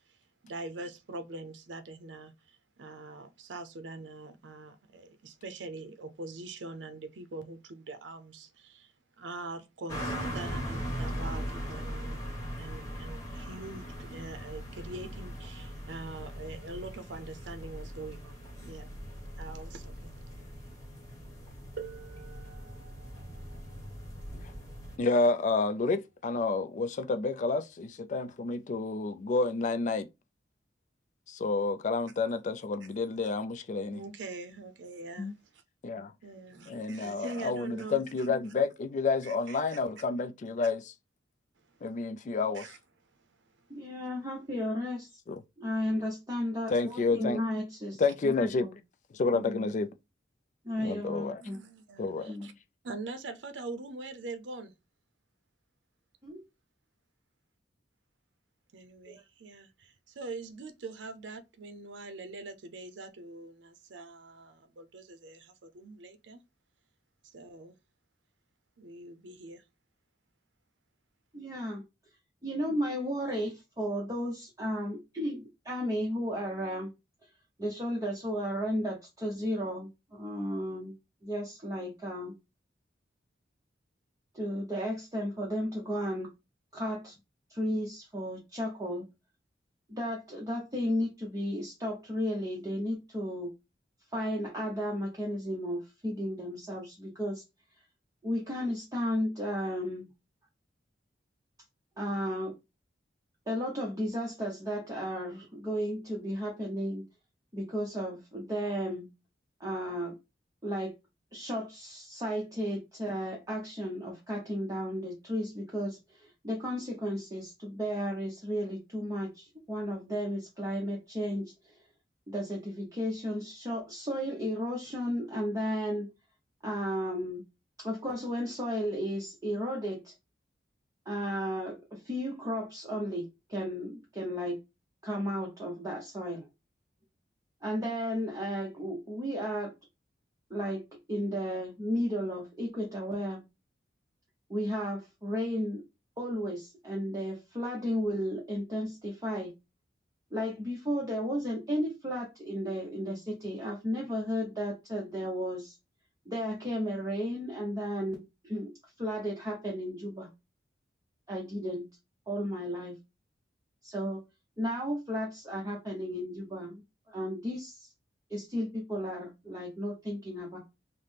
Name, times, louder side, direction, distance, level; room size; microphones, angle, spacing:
voice 1, 0.4-12.2 12.6-18.9 19.4-20.1 33.9-35.6 36.2-38.3 39.2-39.8 41.6-41.9 42.5-42.8 51.4-52.5 52.8-54.7 58.7-66.4 67.2-67.7 68.8-69.6, right 3 dB, 90° right, 0.5 m, -43 dB
sound 1, 9.9-25.0, equal, 20° left, 1.1 m, -40 dB
sound 2, 21.8-27.2 28.3-28.4 29.2-29.4, right 6 dB, 50° right, 0.8 m, -50 dB
voice 2, 25.0-30.1 31.3-34.0 35.2-35.3 35.8-36.1 36.7-40.9 41.8-42.7 45.3-45.4 46.7-47.4 48.0-48.7 49.1-49.9 50.8-51.4 52.0-52.3, left 3 dB, 40° left, 0.3 m, -29 dB
voice 3, 43.7-45.1 45.6-48.3 48.6-48.7 49.3-49.7 50.6-51.6 52.3-52.5 56.2-56.4 59.1-59.2 71.3-71.8 72.4-76.9 77.6-80.9 81.2-82.3 84.3-86.3 86.7-87.1 87.5-89.0 89.9-93.5 94.1-97.4 98.2-100.1 102.0-102.5 103.5-107.0 107.5-109.1 109.6-110.1 110.6-110.9 111.3-121.7 122.3-126.1 126.6-127.4 127.8-130.1 131.1-134.6 135.0-136.5 137.6-139.7 140.5-140.8 141.1-143.4 144.5-145.8 146.2-149.5 150.3-155.8 156.3-158.7 159.0-160.3 161.3-161.9 162.3-162.9 163.8-164.2 164.6-167.9 168.3-170.6, equal, 20° right, 0.8 m, -34 dB
5.6 x 2.1 x 3.3 m
head